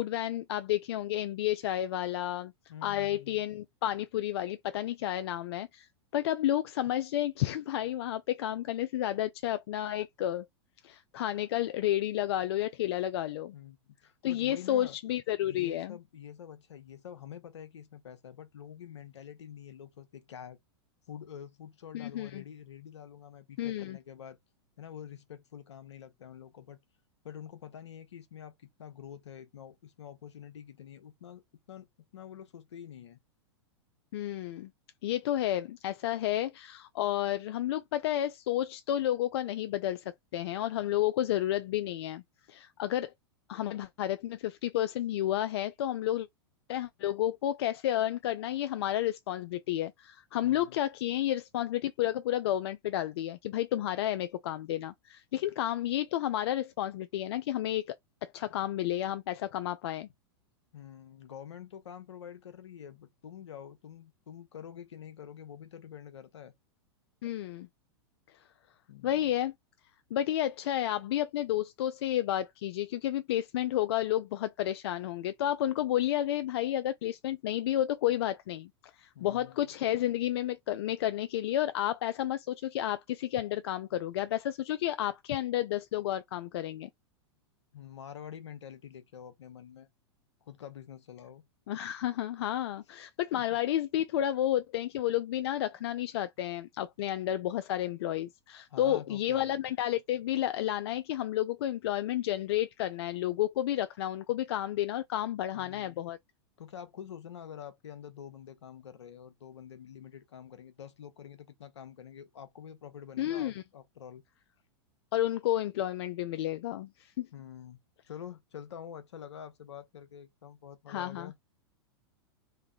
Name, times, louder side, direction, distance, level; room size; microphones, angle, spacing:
voice 1, 0.0-2.5 2.8-5.9 6.1-10.5 10.8-13.5 14.2-16.0 21.9-22.4 23.6-24.0 34.1-34.7 35.0-42.2 42.5-43.1 43.5-46.3 46.7-58.0 58.2-60.1 67.2-67.7 69.0-69.5 70.1-78.7 79.0-86.9 91.7-106.2 113.2-113.6 115.1-117.3 120.9-121.3, left 12 dB, 65° left, 0.4 m, -31 dB
voice 2, 2.7-3.4 13.5-15.0 15.4-20.6 21.1-24.4 24.8-26.8 27.2-31.4 31.7-31.9 32.1-33.2 50.4-50.8 60.7-66.5 68.9-69.3 79.1-79.7 87.7-89.9 90.4-91.4 93.3-93.6 98.7-99.6 105.5-106.0 106.6-114.2 117.3-117.8 118.1-121.3, left 9 dB, 85° left, 0.9 m, -47 dB
3.3 x 2.1 x 3.7 m
hypercardioid pair, 115°, 14 cm